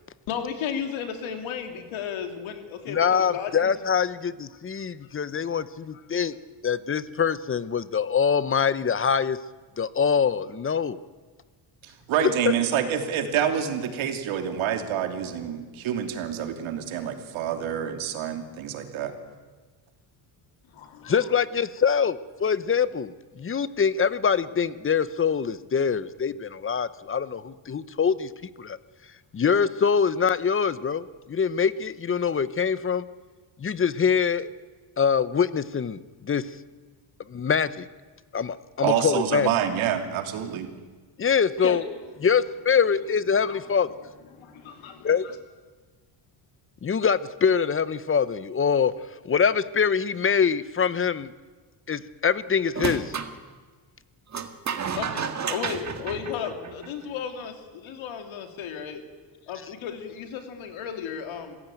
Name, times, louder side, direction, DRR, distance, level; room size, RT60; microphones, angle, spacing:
voice 1, 0.3-3.7 20.7-21.2 41.6-41.8 43.4-43.6 44.0-45.4 54.9-59.0 59.4-61.6, left 7 dB, 80° left, 5 dB, 3.3 m, -34 dB
voice 2, 2.9-6.4 6.6-9.4 9.8-11.0 12.2-12.3 21.1-28.3 28.6-28.8 29.3-33.1 33.6-34.5 35.0-36.5 37.3-37.9 38.3-39.5 41.2-41.8 42.2-43.9 45.0-45.3 46.8-48.9 49.2-51.3 51.9-53.1, left 6 dB, 25° left, 16 dB, 0.8 m, -24 dB
voice 3, 11.8-19.1 38.8-40.7, right 9 dB, 80° right, 5 dB, 3.0 m, -27 dB
sound 1, 52.7-53.3 54.3-57.0, right 6 dB, 35° right, 1.9 m, -31 dB
26.0 x 16.0 x 9.2 m, 1.4 s
cardioid pair, 120°, 47 cm